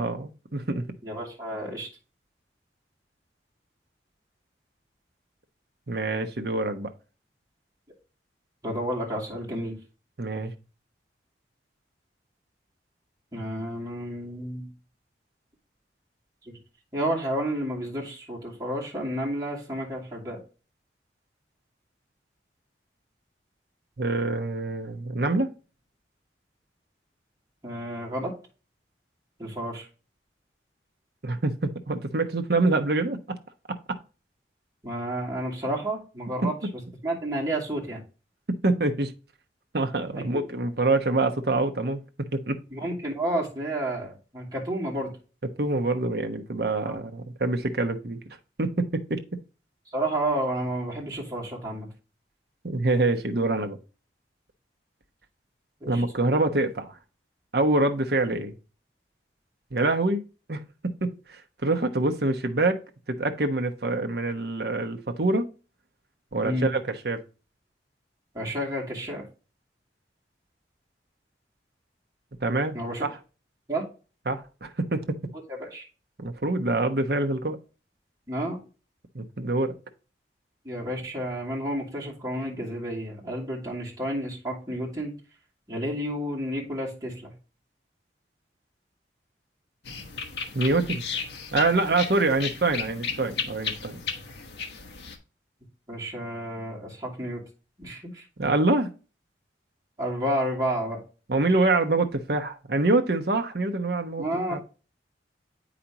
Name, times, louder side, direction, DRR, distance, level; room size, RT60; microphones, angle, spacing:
voice 1, 0.0-0.9 5.9-6.9 10.2-10.5 24.0-25.5 31.2-33.4 33.9-34.0 36.4-36.7 38.5-39.1 39.7-42.6 45.6-49.2 52.6-53.8 55.9-56.9 57.5-58.5 59.7-60.2 60.5-62.8 63.1-65.5 66.3-67.2 72.4-73.1 74.3-75.2 76.2-77.6 79.1-79.8 90.5-91.0 91.5-94.0 98.4-98.9 101.3-104.2 104.5-104.6, right 2 dB, 60° right, 6 dB, 0.9 m, -25 dB
voice 2, 1.0-1.9 8.6-9.8 13.3-14.7 16.5-16.6 16.9-20.4 27.6-28.3 29.4-29.9 34.8-36.5 37.0-38.0 40.1-40.4 42.7-45.1 46.8-47.0 49.9-51.9 55.8-56.0 66.4-66.7 68.3-69.2 72.7-73.0 73.7-73.8 75.6-75.9 78.3-78.6 80.6-85.1 85.7-87.3 95.9-97.4 97.8-98.2 100.0-101.0 104.2-104.6, right 1 dB, 20° right, -5 dB, 2.6 m, -31 dB
sound 1, 89.9-95.2, left 6 dB, 65° left, 1.2 m, -34 dB
8.5 x 5.0 x 2.9 m, 0.33 s
head